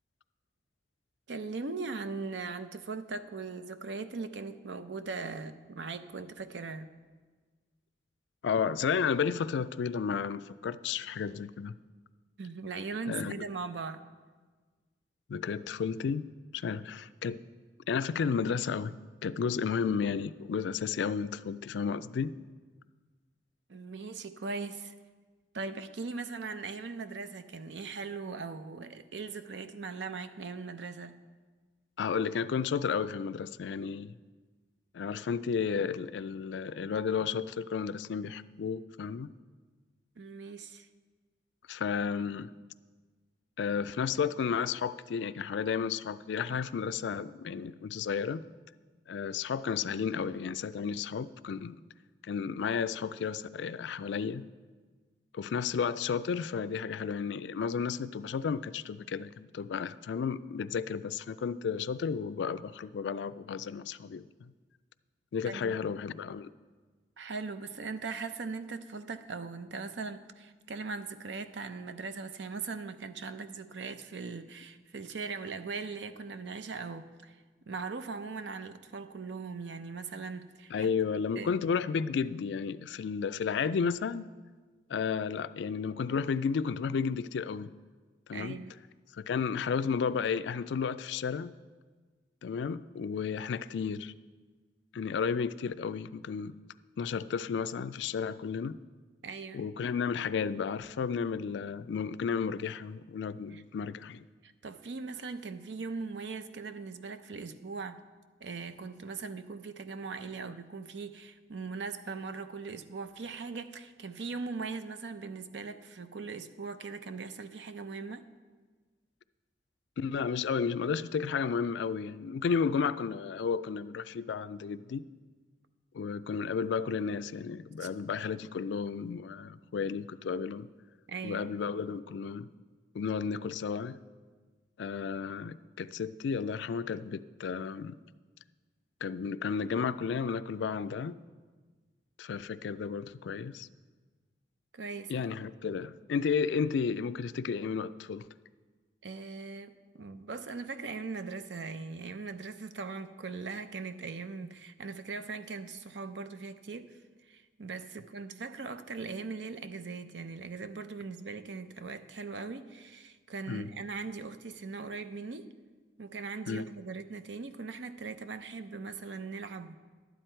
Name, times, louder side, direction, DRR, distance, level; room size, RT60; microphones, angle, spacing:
voice 1, 1.3-6.9 12.4-14.0 23.7-24.9 25.5-31.2 40.2-40.9 65.5-65.8 67.2-77.4 77.7-80.9 81.4-81.5 88.3-88.7 99.2-99.7 103.5-103.6 104.4-108.0 108.4-118.2 127.8-127.9 131.1-131.5 144.7-145.1 149.0-156.9 157.3-165.5 166.0-169.8, right 4 dB, 80° right, 11 dB, 0.6 m, -40 dB
voice 2, 8.4-11.7 13.1-13.3 15.3-16.3 16.5-17.4 17.9-18.9 19.2-22.3 32.0-34.1 34.9-39.3 41.7-42.5 43.6-48.4 49.1-51.8 52.3-54.4 55.3-64.2 65.3-66.5 80.7-84.3 84.9-87.7 88.3-88.6 89.2-91.5 92.4-94.1 94.9-96.5 97.0-98.8 99.5-104.2 120.0-125.0 125.9-130.7 131.2-132.5 132.9-134.0 134.8-138.0 139.0-141.1 142.2-143.7 145.1-148.2 163.5-163.7 166.5-166.7, left 6 dB, 80° left, 15 dB, 0.3 m, -32 dB
12.0 x 9.3 x 4.4 m, 1.4 s
head